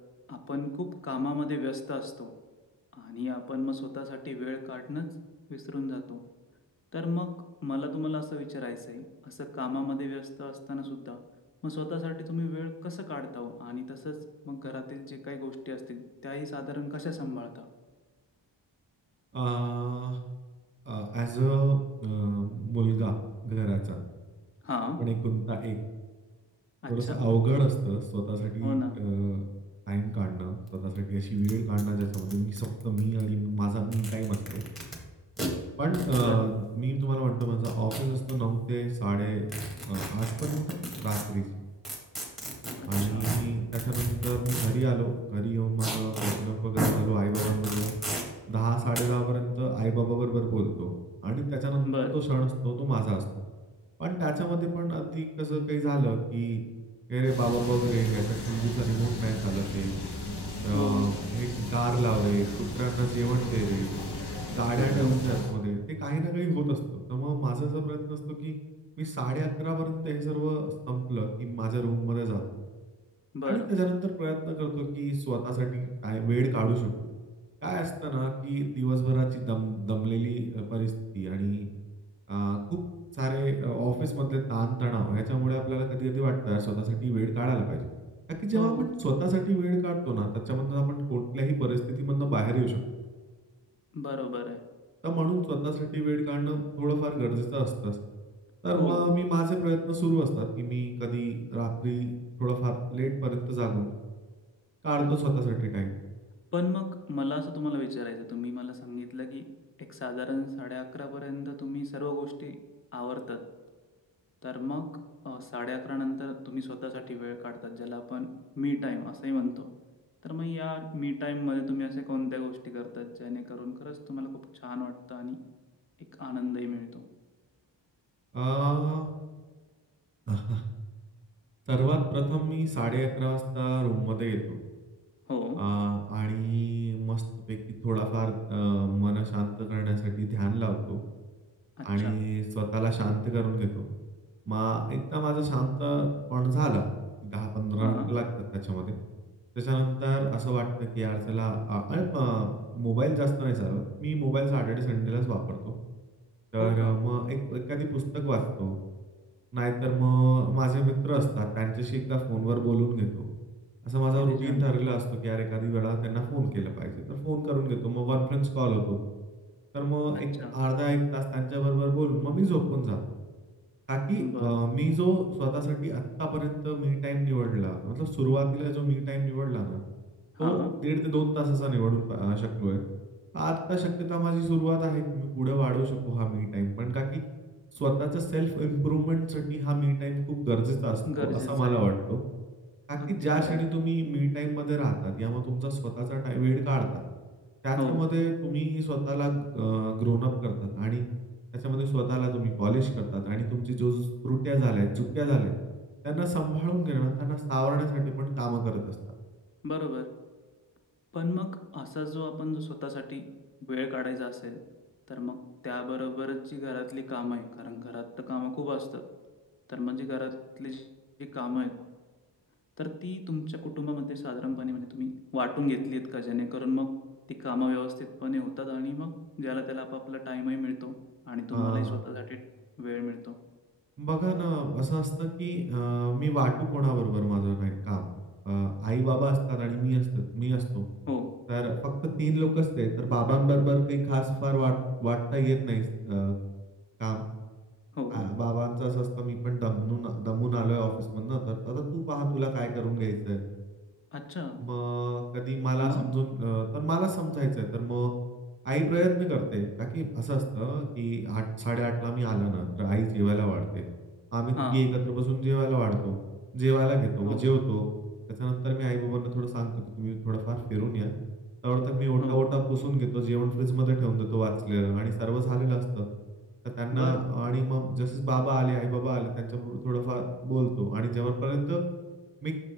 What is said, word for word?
आपण खूप कामामध्ये व्यस्त असतो आणि आपण मग स्वतःसाठी वेळ काढणंच विसरून जातो. तर मग मला तुम्हाला असं विचारायचं आहे, असं कामामध्ये व्यस्त असताना सुद्धा मग स्वतःसाठी तुम्ही वेळ कसं काढता हो? आणि तसंच मग घरातील जे काही गोष्टी असतील, त्याही साधारण कशा सांभाळता? अ, अ, ॲज अ अ, मुलगा घराचा, आपण हां. एकुलता एक. थोडंसं अच्छा. अवघड असतं स्वतःसाठी हो ना. अ, टाईम काढणं, स्वतःसाठी अशी वेळ काढणं ज्याच्यामध्ये मी फक्त मी आणि माझा मी टाईम असतो. पण अ, बरं. मी तुम्हाला म्हणतो माझं ऑफिस असतं नऊ ते साडे अ, आठ पर्यंत रात्रीचे. अच्छा. आणि त्याच्यानंतर मी घरी आलो. घरी येऊन माझं फ्रेशअप वगैरे झालो आई-बाबांबरोबर दहा साडे दहा पर्यंत आई-बाबाबरोबर बोलतो आणि त्याच्यानंतर तो बरं. क्षण असतो तो माझा असतो. पण त्याच्यामध्ये पण अगदी कसं काही झालं, की "काय रे बाबा बघ रे, याच्या टीव्हीचा रिमोट नाही चालत आहे. अ, हो. हे दार लाव रे, कुत्र्यांना जेवण दे रे, गाड्या ठेवून दे आतमध्ये." ते काही ना काही होत असतं. तर मग माझा असा प्रयत्न असतो, की मी साडे अकरा पर्यंत हे सर्व संपलं, की माझ्या रूममध्ये जातो. आणि बरं. त्याच्यानंतर प्रयत्न करतो, की स्वतःसाठी काय वेळ काढू शकू. काय असतं ना, की दिवसभराची दम दमलेली अ, परिस्थिती आणि अ, खूप सारे अ, ऑफिसमधले ताणतणाव ह्याच्यामुळे आपल्याला कधी-कधी वाटतं स्वतःसाठी वेळ काढायला पाहिजे. का की हो. जेव्हा आपण स्वतःसाठी वेळ काढतो ना, त्याच्यामधनं आपण कुठल्याही परिस्थितीमधनं बाहेर येऊ शकतो. बरोबर आहे. तर म्हणून स्वतःसाठी वेळ काढणं थोडंफार गरजेचं असतंच. तर हो. मग मी माझे प्रयत्न सुरू असतात, की मी कधी रात्री थोडंफार लेटपर्यंत जागून काढतो अच्छा. स्वतःसाठी टाईम. पण मग मला असं तुम्हाला विचारायचं, तुम्ही मला सांगितलं, की एक साधारण साडे अकरा पर्यंत तुम्ही सर्व गोष्टी आवरतात. तर मग अ, साडे अकरा नंतर तुम्ही स्वतःसाठी वेळ काढतात, ज्याला आपण मी टाईम असंही म्हणतो. तर मग या मी टाईममध्ये तुम्ही अशा कोणत्या गोष्टी करतात, जेणेकरून खरंच तुम्हाला खूप छान वाटतं आणि एक आनंदही मिळतो? अ, सर्वात प्रथम मी साडे अकरा वाजता रूममध्ये येतो. हो. अ, आणि मस्तपैकी थोडाफार अ, मन शांत करण्यासाठी ध्यान लावतो अच्छा. आणि स्वतःला शांत करून घेतो. मग एकदा माझं शांतपण झालं, दहा पंधरा मिनिटं हां. लागतात त्याच्यामध्ये. त्याच्यानंतर असं वाटतं, की यार चला अ, आणि अ, मोबाईल जास्त नाही चालवत. मी मोबाईल सॅटर्डे संडेलाच वापरतो. हो तर का? अ, मग एक एखादी पुस्तक वाचतो. नाहीतर मग माझे मित्र असतात, त्यांच्याशी एकदा फोनवर बोलून घेतो. असं माझा किती रुटीन छान. ठरलेला असतो, की यार एखादी वेळा त्यांना फोन केला पाहिजे. तर फोन करून घेतो. मग कॉन्फरन्स कॉल होतो. तर मग एक अच्छा. अर्धा एक तास त्यांच्याबरोबर बोलून मग मी झोपून जातो. का की अ, बरं. मी जो स्वतःसाठी आत्तापर्यंत मी टाईम निवडला, मतलब सुरुवातीला जो मी टाईम निवडला ना, तो हां. दीड ते दोन तासाचा निवडून अ, शकलोय. आता शक्यता माझी सुरुवात आहे, की मी पुढे वाढवू शकू हा मी टाईम. पण का की स्वतःच्या सेल्फ इम्प्रूव्हमेंटसाठी हा मी टाईम खूप गरजेचा असतो, असं गरजेचं मला आहे. वाटतो. का की अगदी ज्या खरं आहे. क्षणी तुम्ही मी टाईममध्ये राहतात या मग तुमचा स्वतःचा टाईम वेळ काढतात, हो. त्याच्यामध्ये तुम्ही स्वतःला अ, ग्रोन अप करतात आणि त्याच्यामध्ये स्वतःला तुम्ही पॉलिश करतात आणि तुमची जो त्रुट्या झाल्या, चुक्या झाल्या, त्यांना सांभाळून घेणं, त्यांना सावरण्यासाठी पण कामं करत असतात. बरोबर. पण मग असा जो आपण जो स्वतःसाठी वेळ काढायचा असेल, तर मग त्याबरोबरच जी घरातली कामं आहेत, कारण घरात तर कामं खूप असतात. तर म्हणजे घरातली जी कामं आहेत, तर ती तुमच्या कुटुंबामध्ये साधारणपणे म्हणजे तुम्ही वाटून घेतली आहेत का? जेणेकरून मग ती कामं व्यवस्थितपणे होतात आणि मग ज्याला त्याला आपापला टाईमही मिळतो आणि तुम्हालाही अ, स्वतःसाठी वेळ मिळतो. बघा ना, असं असतं की अ, मी वाटू कोणाबरोबर माझं नाही काम. अ, आई-बाबा असतात आणि मी असतं मी असतो. हो. तर फक्त तीन लोकच ते. तर बाबांबरोबर काही खास फार वाट वाटता येत नाही अ, काम. हो. अ, बाबांचं असं असतं, "मी पण दमून दमून आलोय ऑफिसमधनं, तर आता तू पहा तुला काय करून घ्यायचंय." अच्छा. मग कधी मला मग? समजून अ, तर मला समजायचंय, तर मग आई प्रयत्न करते. का की असं असतं, की आठ साडे आठ ला मी आलो ना, तर आई जेवायला वाढते. आम्ही तिघी हां. एकत्र बसून जेवायला वाढतो. जेवायला घेतो, मग हो. जेवतो. त्याच्यानंतर मी आई-बाबांना थोडं सांगतो, की तुम्ही थोडंफार फिरून या. तोवर मी हो. ओटा-वोटा पुसून घेतो. जेवण फ्रिजमध्ये ठेवून देतो वाचलेलं आणि सर्व झालेलं असतं. तर त्यांना बरं. आणि मग जसेच बाबा आले, आई-बाबा आले, त्यांच्याबरोबर थोडंफार बोलतो आणि जेव्हापर्यंत मी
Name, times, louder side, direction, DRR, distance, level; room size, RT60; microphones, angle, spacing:
voice 1, 0.3-2.3 2.9-5.1 5.5-6.2 6.9-7.3 7.6-11.2 11.6-14.2 14.4-17.7 24.6-25.0 26.8-27.2 28.6-29.0 36.2-36.5 42.8-43.3 51.8-52.1 60.7-61.1 64.8-65.2 73.3-73.7 88.5-88.9 93.9-94.6 98.8-99.0 106.5-109.4 109.9-112.6 112.9-113.4 114.4-114.9 115.2-118.3 118.6-119.7 120.2-124.3 124.6-125.4 126.2-127.0 135.3-135.6 141.8-142.2 147.8-148.1 156.6-157.0 164.2-164.7 170.4-170.6 174.2-174.6 180.4-180.7 191.0-191.8 193.0-193.1 193.5-193.6 197.8-198.0 209.6-210.1 211.1-213.3 213.7-214.6 215.1-215.4 215.6-219.0 219.7-220.9 221.2-221.7 222.8-226.9 227.4-229.1 229.4-230.9 231.3-232.4 232.8-233.4 241.1-241.3 247.9-248.2 254.1-254.6 255.8-256.0 264.6-264.8 267.2-267.5 272.2-272.4 276.9-277.3, left 3 dB, 30° left, 8 dB, 0.6 m, -34 dB
voice 2, 19.3-20.2 20.9-23.1 23.4-24.0 25.0-25.8 26.9-29.5 29.9-34.6 35.8-39.5 39.9-41.4 42.9-47.9 48.5-50.9 51.2-53.2 54.0-56.6 57.1-60.0 60.6-63.9 64.5-68.5 69.0-72.6 73.4-76.9 77.6-81.7 82.3-82.8 83.1-87.9 88.3-92.8 95.0-98.0 98.6-102.1 102.4-103.9 104.8-105.9 128.3-129.1 130.3-130.6 131.7-134.6 135.6-137.2 137.5-141.0 141.8-143.7 144.5-146.9 147.2-148.2 148.6-148.9 149.6-155.7 156.5-158.8 159.5-163.3 163.8-169.0 169.7-173.0 173.9-179.8 180.4-182.8 183.3-187.2 187.7-192.2 192.9-197.0 197.6-201.0 201.6-205.5 206.0-208.9 231.5-232.0 234.0-238.1 238.4-240.9 241.5-241.8 242.0-246.4 247.0-247.2 248.1-253.4 254.6-258.1 258.6-263.9 264.3-266.2 266.5-267.8 268.4-269.7 270.0-271.1 271.6-276.1 276.8-281.8 282.4-282.5, right 2 dB, 25° right, 4 dB, 1.0 m, -28 dB
sound 1, 30.7-30.8 31.0-31.1 31.4-31.5 31.8-33.2 33.8-35.0 35.4-35.5 35.9-36.3 37.4-38.3 39.5-41.2 41.8-44.8 45.8-46.3 46.8-46.9 47.3-48.2 48.9-49.0, right 1 dB, ahead, 1.3 m, -34 dB
sound 2, 57.2-65.5, left 2 dB, 60° left, 1.2 m, -36 dB
6.3 x 5.1 x 3.5 m, 1.4 s
wide cardioid pair, 110°, 46 cm